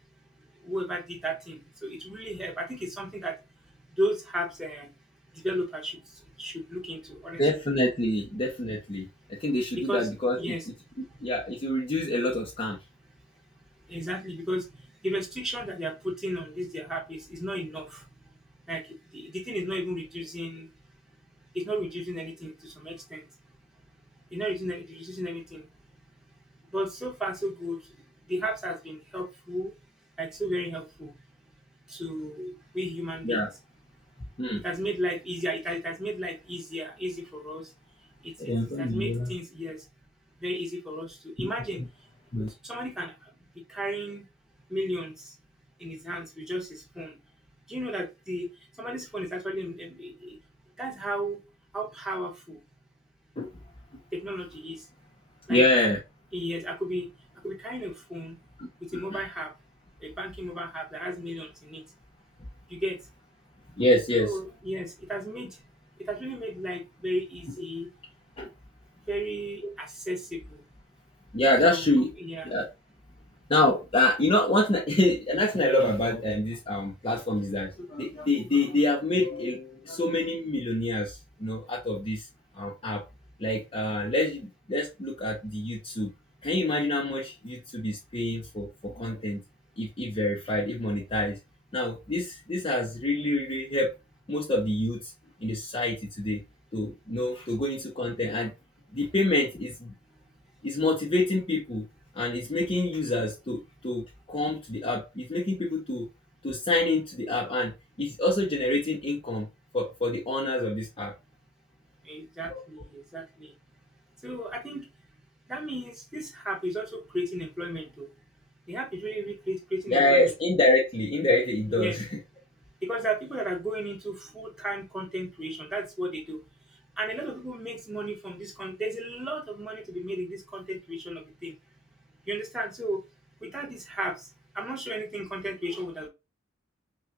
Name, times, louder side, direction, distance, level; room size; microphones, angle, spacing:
voice 1, 0.6-3.4 4.0-4.9 5.4-6.0 6.4-7.6 9.7-10.1 10.4-10.7 13.9-14.7 15.0-18.0 18.7-20.7 21.5-23.2 24.3-25.6 26.7-27.8 28.3-29.7 30.2-31.1 31.9-33.5 34.6-37.7 38.2-38.5 38.8-39.8 40.4-41.8 42.4-43.1 43.7-44.2 44.7-45.3 45.8-47.1 47.7-48.5 48.8-50.4 50.8-51.4 51.7-52.6 54.1-54.8 55.5-55.6 56.3-57.1 57.4-58.3 58.8-59.5 60.0-61.8 62.7-63.0 64.1-65.6 66.1-67.9 69.1-70.6 71.6-71.9 72.2-72.5 112.0-113.5 114.2-114.9 115.5-118.1 118.7-120.3 121.7-122.0 122.8-126.4 127.0-131.5 132.3-133.0 133.4-134.2 134.5-136.1, right 1 dB, 5° right, 1.1 m, -34 dB
voice 2, 7.4-10.5 11.2-12.8 33.2-33.5 34.4-34.6 38.4-39.3 41.4-41.5 42.3-42.5 53.4-53.5 55.5-56.0 58.6-59.3 63.8-64.3 68.4-68.5 71.3-72.1 72.4-72.7 73.5-82.2 82.6-83.0 83.4-86.1 86.4-89.4 89.8-91.4 91.7-93.9 94.3-95.1 95.4-96.4 96.7-98.5 98.9-99.9 100.6-101.8 102.1-106.1 106.4-107.7 108.0-109.5 109.7-111.1 112.5-112.6 119.9-122.2, left 1 dB, 30° left, 0.7 m, -27 dB
5.7 x 2.4 x 2.5 m
head